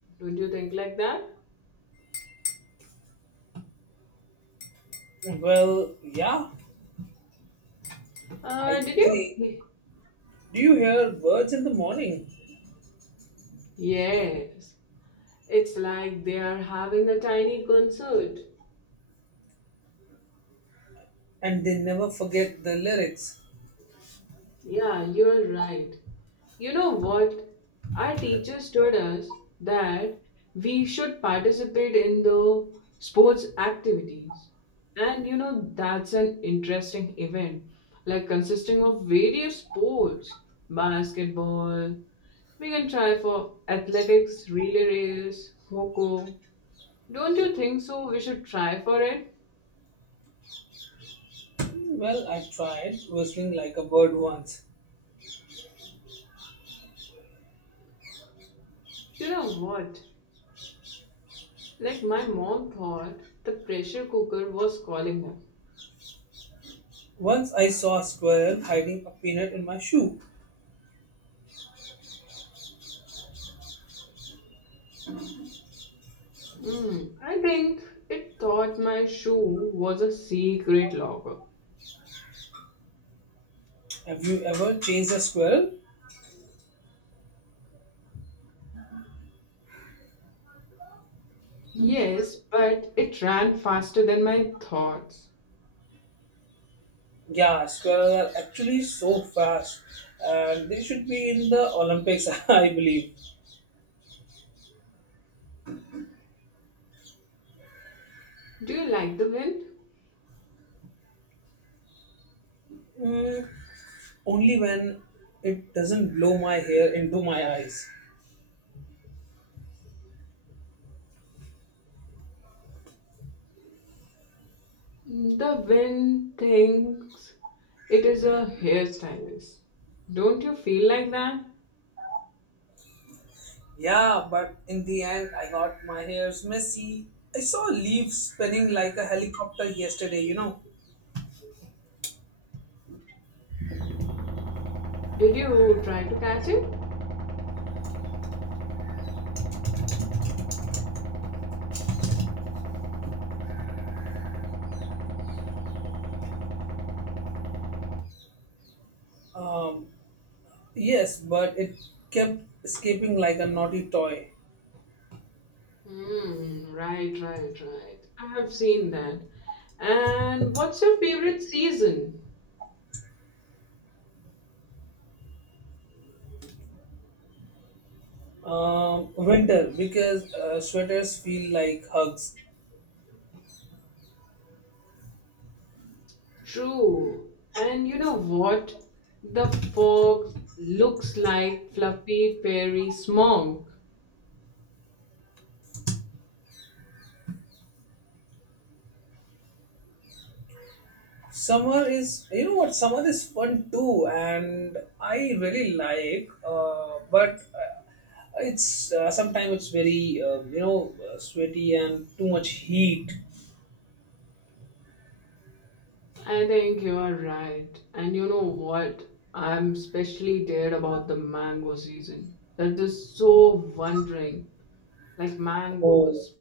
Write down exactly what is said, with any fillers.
Don't you think like that? Well, yeah. Uh, I did you? think. Do you hear birds in the morning? Yes. It's like they are having a tiny concert. And they never forget the lyrics. Yeah, you're right. You know what? Our teachers told us that we should participate in the sports activities. And you know, that's an interesting event, like consisting of various sports basketball. We can try for athletics, relay race, kho. Don't you think so? We should try for it. Well, I tried whistling like a bird once. You know what? Like my mom thought the pressure cooker was calling her. Once I saw a squirrel hiding a peanut in my shoe. Hmm, I think it thought my shoe was a secret locker. Have you ever chased a squirrel? Yes, but it ran faster than my thoughts. Yeah, squirrels are actually so fast, and they should be in the Olympics, I believe. Do you like the wind? Mm, only when it doesn't blow my hair into my eyes. The wind thinks it is a hairstylist. Don't you feel like that? Yeah, but in the end, I got my hairs messy. I saw leaves spinning like a helicopter yesterday, you know. Did you try to catch it? Um, yes, but it kept escaping like a naughty toy. Hmm, right, right, right. I have seen that. And what's your favorite season? Um, winter, because uh, sweaters feel like hugs. True. And you know what? The fog looks like fluffy fairy smog. Summer is, you know what, summer is fun too, and I really like, uh, but uh, it's uh, sometimes it's very, um, you know, uh, sweaty and too much heat. I think you are right. And you know what? I'm especially dead about the mango season. That is so wondering. Like Oh, mangoes.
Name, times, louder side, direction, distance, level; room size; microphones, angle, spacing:
voice 1, 0.2-1.3 8.4-9.6 13.8-14.7 15.5-18.5 24.6-26.0 26.6-27.5 27.9-29.3 29.6-30.1 30.5-34.4 35.0-37.6 38.1-40.3 40.7-42.0 42.6-46.3 47.1-49.3 59.2-60.0 61.8-65.4 76.6-81.4 91.7-95.2 108.6-109.7 125.1-127.3 127.9-129.5 130.1-131.5 141.4-141.5 145.2-146.7 165.9-169.3 169.5-172.3 186.4-188.8 189.2-190.3 190.6-193.7 216.2-219.1 219.3-222.3 222.6-224.4 225.2-226.1, equal, 55° left, 0.6 m, -25 dB
sound 1, 1.9-2.7 4.6-5.8 7.8-9.0, left 5 dB, 85° left, 1.0 m, -39 dB
voice 2, 5.2-6.5 8.6-8.8 9.1-9.3 10.5-12.2 21.4-23.3 27.8-28.0 43.9-44.0 50.5-54.6 55.2-57.1 58.0-58.2 58.9-59.5 60.6-61.0 61.3-62.0 66.0-66.7 67.2-69.0 69.2-70.1 71.5-74.3 74.9-75.8 76.4-76.8 80.8-80.9 81.8-82.4 84.1-85.7 88.7-89.0 89.7-89.9 91.7-92.0 97.3-103.3 105.7-106.0 113.0-114.9 115.4-118.0 132.0-132.2 133.8-137.0 137.3-140.5 143.7-143.8 149.6-150.3 150.7-150.8 151.7-152.2 154.0-154.2 159.3-159.8 160.8-161.9 162.1-162.4 162.6-164.3 178.4-182.3 195.9-196.0 196.5-196.6 200.1-200.2 201.3-207.8 208.3-213.2 220.9-221.0 225.8-226.2, right 3 dB, 80° right, 0.3 m, -26 dB
sound 2, 143.5-158.0, right 2 dB, 30° right, 0.9 m, -33 dB
3.0 x 2.6 x 2.5 m
omnidirectional pair, 1.2 m